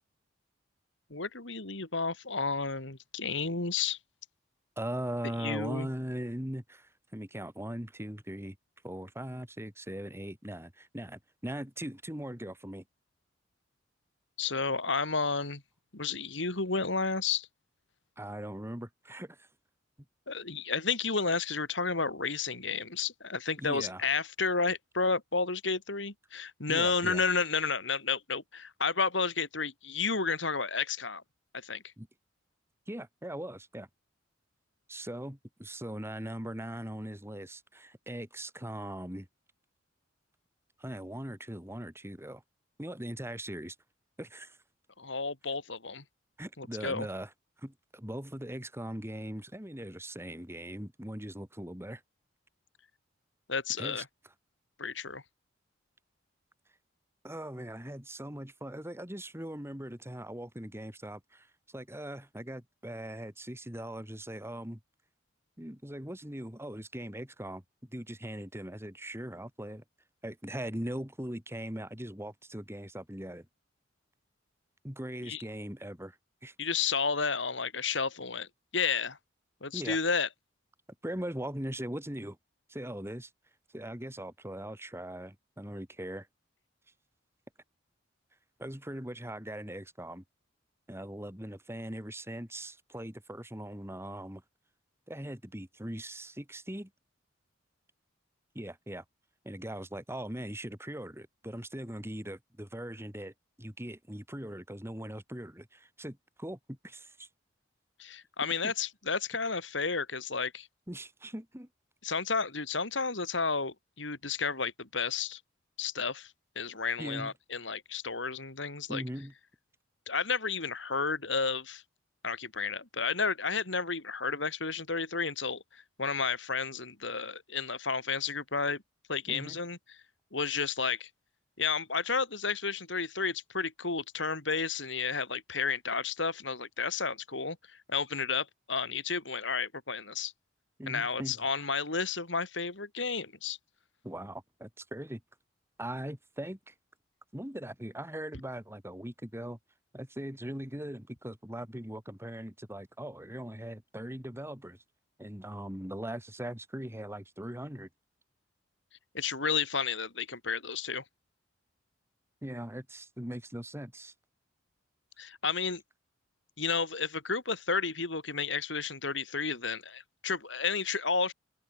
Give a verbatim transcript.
Where did we leave off on games that Uh, you one. Let me count. One, two, three, four, five, six, seven, eight, nine, nine, nine. Two, two more to go for me. so I'm on, was it you who went last? I don't remember. Uh, I think you went last because we were talking about racing games. I think that was Yeah, after I brought up Baldur's Gate three. yeah, No, no, yeah. no, no, no, no, no, no, no, no. I brought Baldur's Gate three. You were going to talk about X COM, I think. Yeah, yeah, it was. Yeah. So, so now number nine on this list, X COM. I had one or two, one or two though. You know what? The entire series. Oh, both of them. Let's The go. the both of the X COM games. I mean, they're the same game. One just looks a little better. That's uh X pretty true. Oh man, I had so much fun. It's like I just still remember the time I walked into GameStop. It's like, uh, I got uh, I had sixty dollars to say, um, it's like, what's new? Oh, this game X COM. Dude just handed it to me. I said, sure, I'll play it. I had no clue it came out. I just walked to a GameStop and got it. Greatest You, game ever. you just saw that on like a shelf and went, yeah, let's Yeah, do that. I pretty much walked in there and said, what's new? Say, oh, this. Say, I guess I'll play. I'll try. I don't really care. That's pretty much how I got into X COM. And I've loved been a fan ever since. Played the first one on um that had to be three sixty. Yeah, yeah. And the guy was like, "Oh man, you should have pre-ordered it." But I'm still gonna give you the, the version that you get when you pre-order it because no one else pre-ordered it. I said, "Cool." I mean, that's that's kind of fair because like sometimes, dude, sometimes that's how you discover like the best stuff is randomly Yeah. on in like stores and things. Like hmm I've never even heard of. I don't keep bringing it up, but I never, I had never even heard of Expedition thirty-three until one of my friends in the in the Final Fantasy group I play games hmm in was just like, "Yeah, I'm, I tried out this Expedition thirty-three. It's pretty cool. It's turn-based and you have like parry and dodge stuff." And I was like, "That sounds cool." I opened it up on YouTube and went, "All right, we're playing this." And now it's hmm on my list of my favorite games. Wow, that's crazy. I think when did I hear? I heard about it like a week ago. I say it's really good because a lot of people were comparing it to like, oh, they only had thirty developers, and um, the last Assassin's Creed had like three hundred. It's really funny that they compare those two. Yeah, it's it makes no sense. I mean, you know, if, if a group of thirty people can make Expedition thirty-three, then triple any tri all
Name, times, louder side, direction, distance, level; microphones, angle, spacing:
voice 1, 1.1-4.0 5.4-5.9 14.4-15.6 15.9-17.5 20.3-31.2 31.5-31.8 45.0-46.0 46.6-47.1 53.5-54.0 54.8-55.2 75.2-75.4 76.6-78.5 78.7-79.2 79.6-80.3 108.0-110.7 112.0-115.4 115.8-119.0 120.1-121.8 122.2-125.6 126.0-128.8 129.1-129.8 130.3-131.1 131.6-137.6 137.9-140.3 140.9-143.6 159.1-161.0 165.2-165.8 166.6-171.3, left 5 dB, 70° left, 3.2 m, -31 dB
voice 2, 4.8-8.6 8.8-12.8 18.2-19.5 23.6-24.0 26.7-27.2 32.0-32.1 32.9-33.9 34.9-39.3 40.8-42.4 42.8-43.8 44.2-44.6 46.4-47.3 47.6-52.0 53.8-54.0 57.2-64.8 65.6-69.8 70.2-73.5 74.8-76.2 76.4-76.5 79.7-80.0 81.0-82.4 82.7-83.3 83.7-86.3 88.6-90.2 90.9-94.4 95.1-96.9 98.5-99.0 99.4-103.3 103.6-107.3 108.6-108.7 110.9-111.7 117.0-117.3 118.9-119.3 129.3-129.6 140.8-141.4 144.0-145.2 145.8-146.7 147.3-149.6 149.9-154.8 155.2-157.9 162.4-164.1, right 1 dB, 15° right, 4.3 m, -40 dB
head